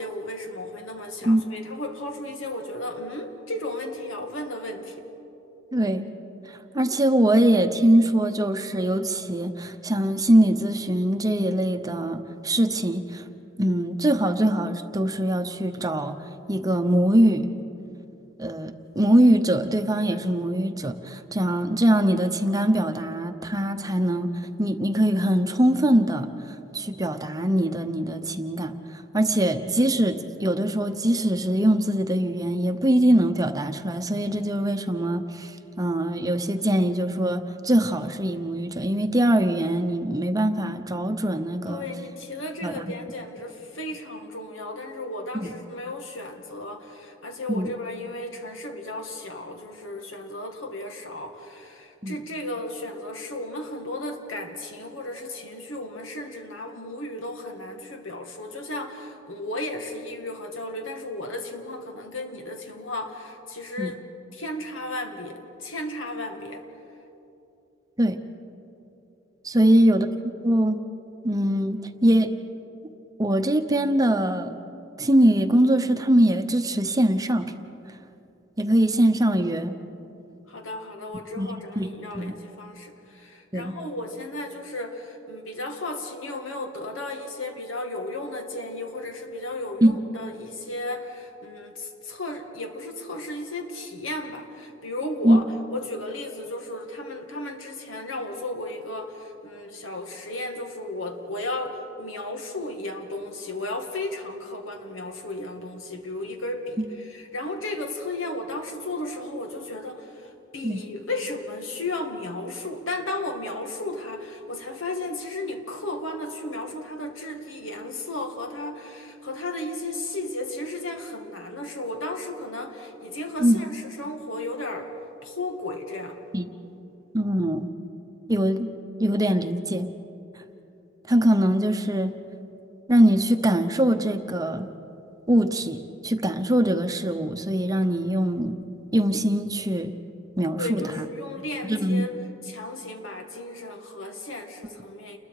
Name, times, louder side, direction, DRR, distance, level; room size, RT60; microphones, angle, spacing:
voice 1, 0.0-5.1 41.7-64.0 64.3-66.6 69.5-69.7 80.5-124.9 125.2-126.2 140.6-142.1 142.5-145.2, left 2 dB, 85° left, 4 dB, 2.1 m, -34 dB
voice 2, 5.7-6.1 6.5-13.3 13.6-16.2 16.5-17.5 18.4-41.9 42.6-42.9 45.4-45.5 47.5-47.7 52.0-52.2 63.8-63.9 68.0-68.2 69.4-70.1 70.4-70.8 71.2-72.3 73.2-74.6 75.0-77.5 78.6-79.8 81.4-81.5 81.8-81.9 82.1-82.3 83.5-83.7 89.8-90.0 95.2-95.4 110.6-110.8 123.4-123.6 126.3-126.5 127.1-127.7 128.3-128.7 129.0-129.9 131.1-132.1 132.9-134.7 135.3-138.5 138.9-139.9 140.4-141.0 141.6-142.1, right 1 dB, 20° right, 7 dB, 0.8 m, -22 dB
29.5 x 21.0 x 4.9 m, 2.8 s
head